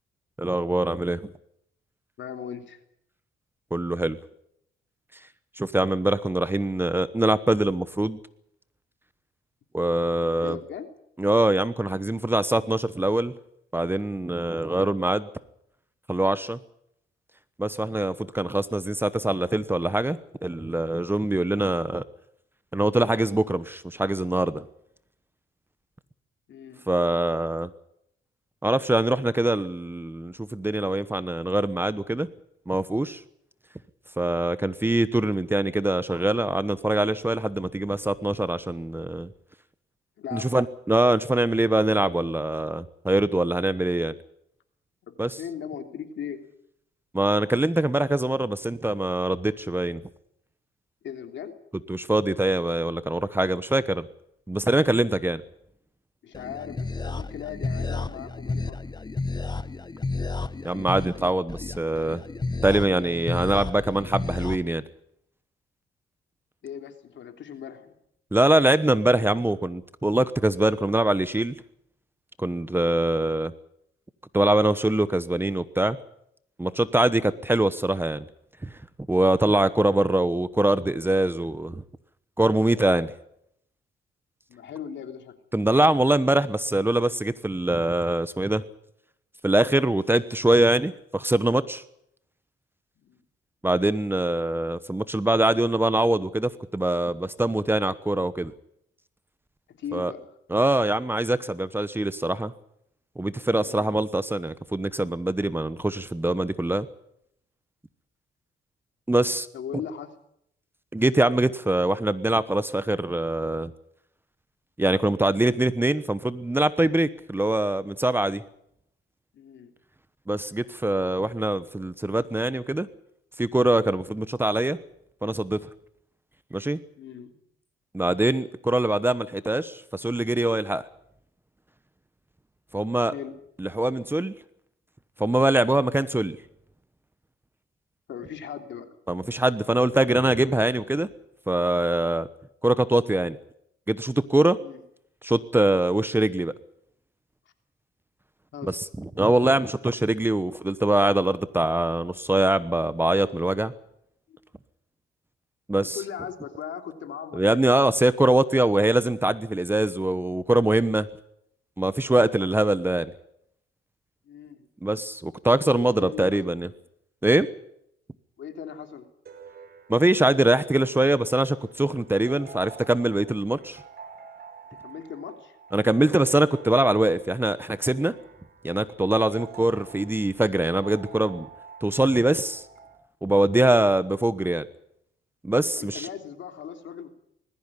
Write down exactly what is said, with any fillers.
إيه الاخبار؟ عامل ايه؟ تمام وانت. كله حلو. شفت يا عم، امبارح كنا رايحين آه، نلعب بادل المفروض ايه ده و بجد؟ اه يا عم، كنا حاجزين المفروض على الساعه اتناشر في الاول. بعدين آه، غيروا الميعاد، خلوه عشرة. بس فاحنا المفروض كان خلاص نازلين الساعه تسعة الا تلت ولا حاجه. الجون بيقول لنا ان هو طلع حاجز بكره، مش مش حاجز النهارده. مم. ف معرفش يعني، رحنا كده ال- نشوف الدنيا لو ينفع ن- نغير الميعاد وكده. ما وافقوش. فكان في تورنمنت يعني كده شغاله، قعدنا نتفرج عليها شويه لحد ما تيجي بقى الساعه اتناشر عشان آه، نشوف هن... لا. اه نشوف هنعمل ايه بقى، نلعب ولا هيرضوا ولا هنعمل ايه يعني. طب بس فين ده؟ ما قلتليش ليه؟ ما انا كلمتك امبارح كذا مره، بس انت ما ردتش باين. ايه ده بجد؟ كنت مش فاضي تايه بقى، ولا كان وراك حاجه، مش فاكر. بس تقريبا كلمتك يعني. مش عارف، ممكن اجي عادي اقعد معاكم مثلا. يا عم عادي نتعوض، بس آه، تقريبا يعني هنلعب بقى كمان حبه حلوين يعني. ايه بس انتوا ما لعبتوش امبارح؟ لا لا، لعبنا امبارح يا عم، وكنت والله كنت كسبان. كنا بنلعب على اللي يشيل. كنت آه، كنت بلعب انا وسولو كسبانين وبتاع. الماتشات عادي كانت حلوه الصراحه يعني. واطلع كرة بره وكرة ارض ازاز وكور مميتة يعني. ما حلو اللعب ده شكله. كنت مدلعهم والله امبارح، بس لولا بس جيت في ال- اسمه ايه ده، في الاخر وتعبت شوية يعني، فخسرنا ماتش. بعدين آه، في الماتش اللي بعد عادي قلنا بقى نعوض وكده، فكنت ب- بستموت يعني على الكورة وكده. ف تقيل بقى. اه يا عم عايز اكسب يعني، مش عايز اشيل الصراحة. وبيت الفرقة الصراحة مالطا اصلا يعني، كان المفروض نكسب من بدري، ما نخشش في الدوامة دي كلها. بس طب وايه اللي حصل؟ جيت يا عم، جيت في واحنا بنلعب خلاص في اخر آه، يعني كنا متعادلين اتنين اتنين، فالمفروض نلعب تاي بريك اللي هو من سبعة دي. مم. بس جيت في واحنا في السيرفاتنا يعني وكده، في كرة كان المفروض متشاط عليا، فانا صديتها. ماشي. مم. بعدين الكرة اللي بعدها ما لحقتهاش، فسول جري هو يلحقها. فهم حلو. لحقوها من سول. فهم بقى لعبوها مكان سول. فمفيش حد بقى. فما فيش حد، فانا قلت اجري انا هجيبها يعني وكده. فالكرة كانت واطية يعني. جيت اشوط الكرة، مم. شوط آه، وش رجلي بقى. حصل. بس اه والله يا عم، شوط وش رجلي، وفضلت بقى قاعد على الارض بتاع نص ساعة قاعد ب- بعيط من الوجع. بس تقول لي عازمك بقى كنت معمر يا ابني اه، اصل هي الكوره واطيه وهي لازم تعدي في الازاز و- وكوره مهمه. ما فيش وقت للهبل ده يعني. مم. بس وكنت هكسر وايه المضرب تاني تقريبا حصل؟ يعني. ايه؟ وايه تاني حصل؟ ما فيش، عادي ريحت كده شويه، بس انا عشان كنت سخن تقريبا فعرفت اكمل بقيه الماتش. انت كملت الماتش؟ انا كملت، بس انا كنت بلعب على الواقف يعني. احنا احنا كسبنا. يعني انا كنت والله العظيم الكور في ايدي فجره يعني، انا بجد الكوره توصل لي بس، وبوديها بفجر يعني. بس فانت مش جاهز بقى خلاص راجل.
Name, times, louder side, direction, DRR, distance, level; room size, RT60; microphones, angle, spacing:
voice 1, 0.4-1.3 3.7-4.2 5.6-8.2 9.7-10.6 11.2-13.3 13.7-15.3 16.1-16.6 17.6-22.0 22.7-24.6 26.9-27.7 28.6-32.3 32.7-33.2 34.2-39.3 40.3-44.2 45.2-45.4 47.1-50.0 51.9-54.1 54.5-55.4 60.6-62.2 62.6-64.8 68.3-71.5 72.4-73.5 74.3-76.0 76.6-78.2 78.6-78.7 79.1-81.7 82.4-83.1 85.5-88.6 89.4-91.8 93.6-98.5 99.9-100.1 100.5-102.5 103.2-106.9 109.1-109.5 110.9-113.7 114.8-118.4 120.3-122.9 123.4-124.8 125.2-125.6 126.5-126.8 127.9-130.8 132.7-133.1 133.6-134.3 135.2-136.4 139.1-141.1 141.5-142.3 142.6-143.4 143.9-144.6 145.2-146.5 148.7-153.7 155.7-156.0 157.3-161.1 161.8-163.1 164.8-166.7 167.2-167.5 169.9-173.8 175.7-178.1 178.6-181.5 181.8-182.6 183.2-184.7 185.4-186.1, right 1 dB, 10° right, 15 dB, 1.0 m, -23 dB
voice 2, 2.2-2.8 10.4-10.9 26.5-26.9 40.2-40.5 45.0-46.4 51.0-51.5 56.2-58.8 66.6-67.9 84.5-85.3 93.0-93.2 99.7-100.3 103.6-103.9 109.5-110.1 119.3-119.7 127.0-127.3 133.1-133.3 138.1-139.0 144.6-144.8 148.5-148.8 154.3-154.4 155.9-157.5 164.2-164.7 165.5-166.4 168.4-169.0 174.7-175.6 185.7-187.1, left 8 dB, 70° left, 7 dB, 3.1 m, -38 dB
sound 1, 56.3-64.6, left 3 dB, 20° left, 1.0 m, -32 dB
sound 2, 169.3-183.0, right 6 dB, 50° right, 4.7 m, -47 dB
20.5 x 15.0 x 10.0 m, 0.74 s
cardioid pair, 90°, 20 cm